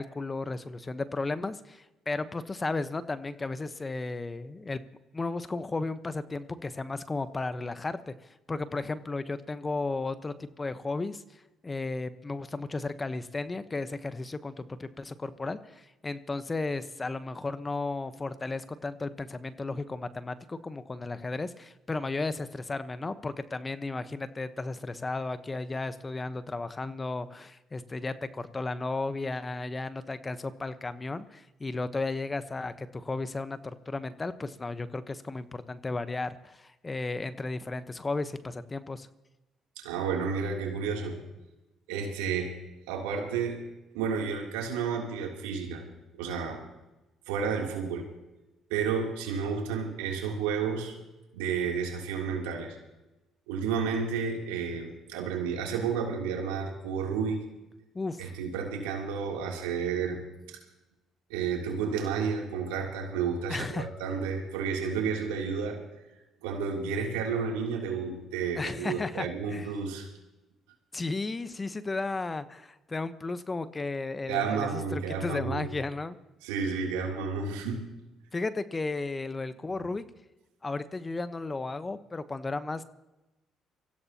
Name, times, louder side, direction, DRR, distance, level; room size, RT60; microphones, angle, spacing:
voice 1, 0.0-4.8 5.1-8.1 8.5-39.1 57.9-58.4 63.5-63.9 68.5-69.7 70.9-76.2 78.3-80.0 80.6-82.8, left 3 dB, 25° left, 12 dB, 1.1 m, -34 dB
voice 2, 39.8-41.2 41.9-42.5 42.9-43.6 43.9-45.8 46.1-46.6 47.3-48.1 48.7-50.9 51.3-52.8 53.5-57.4 58.2-60.2 60.5-60.6 61.3-65.8 66.4-70.1 74.3-75.7 76.4-77.8, right 6 dB, 85° right, 0 dB, 3.1 m, -31 dB
24.5 x 15.5 x 2.9 m, 1.0 s
hypercardioid pair, 55°, 0 cm